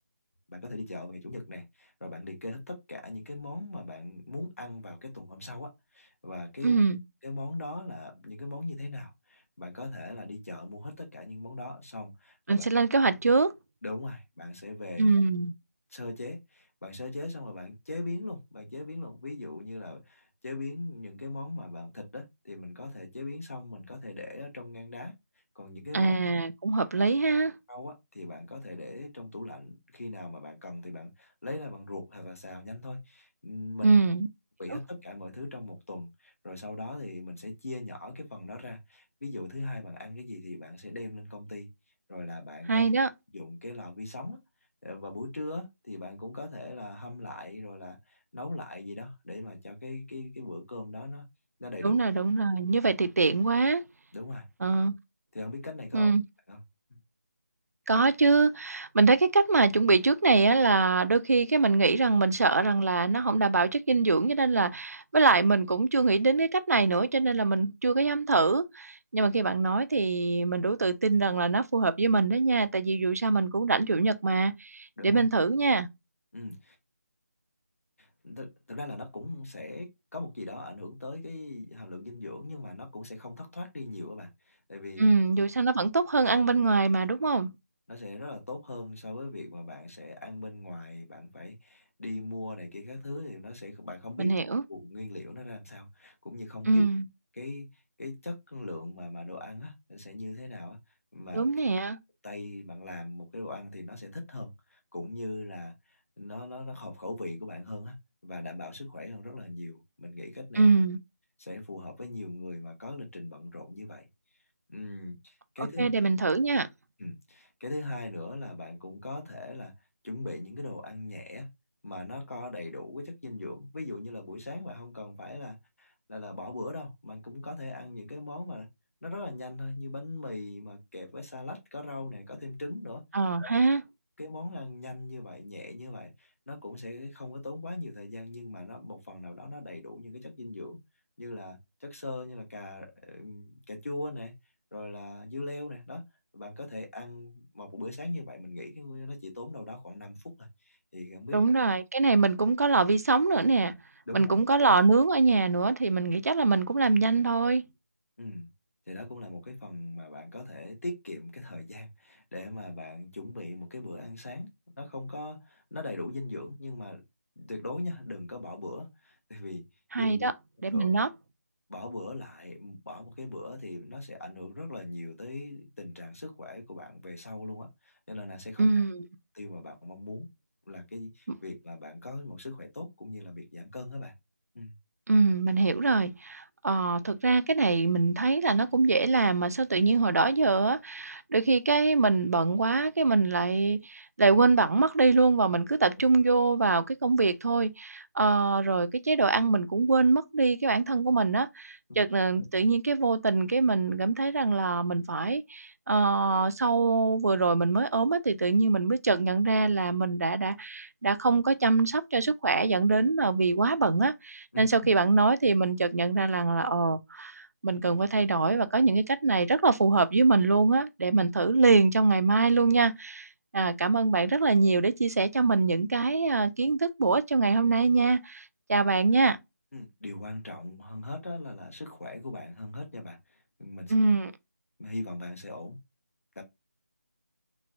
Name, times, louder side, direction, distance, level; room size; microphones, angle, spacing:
voice 1, 0.5-6.8 7.2-12.7 13.8-15.2 15.9-25.1 25.5-26.3 27.7-34.0 34.6-41.7 42.1-42.8 43.3-44.4 44.8-51.2 51.6-52.0 54.1-54.5 55.3-56.1 56.5-56.6 56.9-57.0 75.0-75.3 76.3-76.8 78.0-85.1 87.9-94.3 94.7-96.8 97.3-97.7 98.0-100.8 101.1-101.5 102.2-108.0 108.2-110.7 111.4-114.1 114.7-115.9 117.0-119.7 120.0-121.5 121.8-128.7 129.0-133.0 133.4-133.5 134.2-140.8 141.2-144.3 144.7-146.0 146.3-151.6 154.1-154.4 158.2-158.5 158.9-164.5 164.8-167.0 167.4-169.6 170.0-170.3 170.7-170.9 171.7-178.8 179.3-180.3 180.7-184.1 184.5-184.7 201.9-202.0 202.4-202.5 214.5-214.6 229.7-233.9 234.8-235.8 236.4-236.5, left 2 dB, 55° left, 0.9 m, -40 dB
voice 2, 6.6-7.0 12.5-13.5 15.0-15.5 25.9-27.5 33.8-34.3 34.7-34.8 42.7-43.1 51.8-53.8 54.6-54.9 55.9-56.2 57.9-75.9 85.0-87.5 94.2-94.6 96.7-97.0 101.3-102.0 110.6-111.0 115.8-116.7 133.1-133.8 151.3-153.7 154.1-157.6 169.9-170.3 170.6-171.1 178.6-179.0 185.1-229.4 233.9-234.3, right 3 dB, 65° right, 0.4 m, -24 dB
3.0 x 2.1 x 2.5 m
figure-of-eight pair, 175°, 9 cm